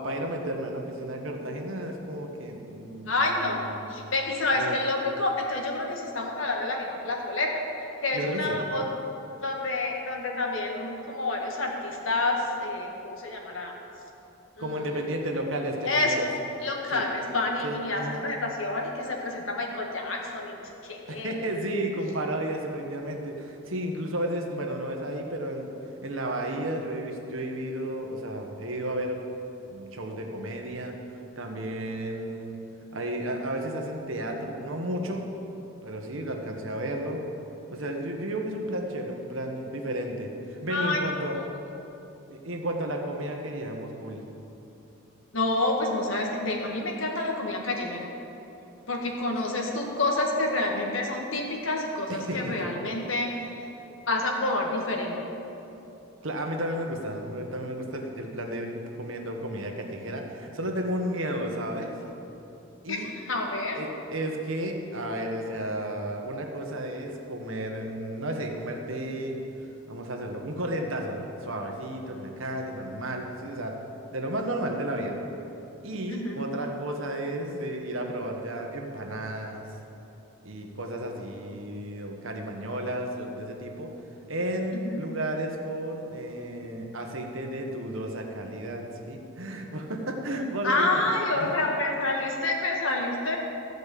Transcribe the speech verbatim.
para ir a meterme en la piscina de Cartagena es como que... Ay, no. Ve, y sabes que es lógico, entonces yo creo que sí estamos hablando de la misma plazoleta, que es una o- donde, donde también como varios artistas, eh, ¿cómo se llamará? Como independientes locales. que Eso, tienen- locales, van y, y hacen presentación y que se presenta Michael Jackson y no sé qué. Sí, con parodias, definitivamente. Sí, incluso a veces, bueno, no es ahí, pero en, en la bahía yo he, vis- yo he ido, o sea, he ido a ver shows de comedia, también hay, a, a veces hacen teatro, no mucho, pero sí, alcancé a verlo. O sea, yo, yo digo que es un plan chévere, un plan diferente. Ven, y en Ay, cuanto, y en cuanto a la comida queríamos, pues, no, pues no sabes qué te, a mí me encanta la comida callejera, porque conoces tú cosas que realmente son típicas y cosas que realmente vas a probar diferente. Cla- a mí también me gusta, a mí también me gusta el, el plan de ir comiendo comida callejera. Solo tengo un miedo, ¿sabes? Y A ver. eh, es que, a ver, o sea, una cosa es comer, no sé, comer de, vamos a hacerlo, un corrientazo, suavecito, en la calle, normal, ¿sí? O sea, de lo más normal de la vida. Y otra cosa es eh, ir a probar ya empanadas y cosas así, carimañolas, de ese tipo, en Ujú. lugares con eh, aceite de dudosa calidad, ¿sí? Porque, Ay, o sea, me saliste, me saliste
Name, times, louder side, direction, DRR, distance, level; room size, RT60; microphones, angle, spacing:
voice 1, 0.0-3.9 4.5-4.8 8.1-8.9 14.6-16.3 16.9-17.0 17.6-18.3 21.1-25.7 26.0-29.2 29.7-31.0 31.4-32.6 32.9-35.2 35.8-37.2 37.7-41.4 42.3-44.3 52.1-52.7 56.2-61.9 62.8-63.1 63.7-69.3 69.9-73.7 74.1-75.2 75.8-79.7 80.4-83.9 84.3-91.5, right 1 dB, 75° right, 2 dB, 1.4 m, -33 dB
voice 2, 3.0-7.6 8.0-8.9 9.4-13.7 14.6-14.9 15.9-16.3 16.6-21.4 40.7-41.1 45.3-48.1 48.9-53.7 54.1-55.2 62.9-63.8 76.1-76.4 84.7-85.0 90.6-93.4, left 2 dB, 70° left, 1 dB, 1.7 m, -28 dB
14.0 x 5.4 x 8.4 m, 2.9 s
head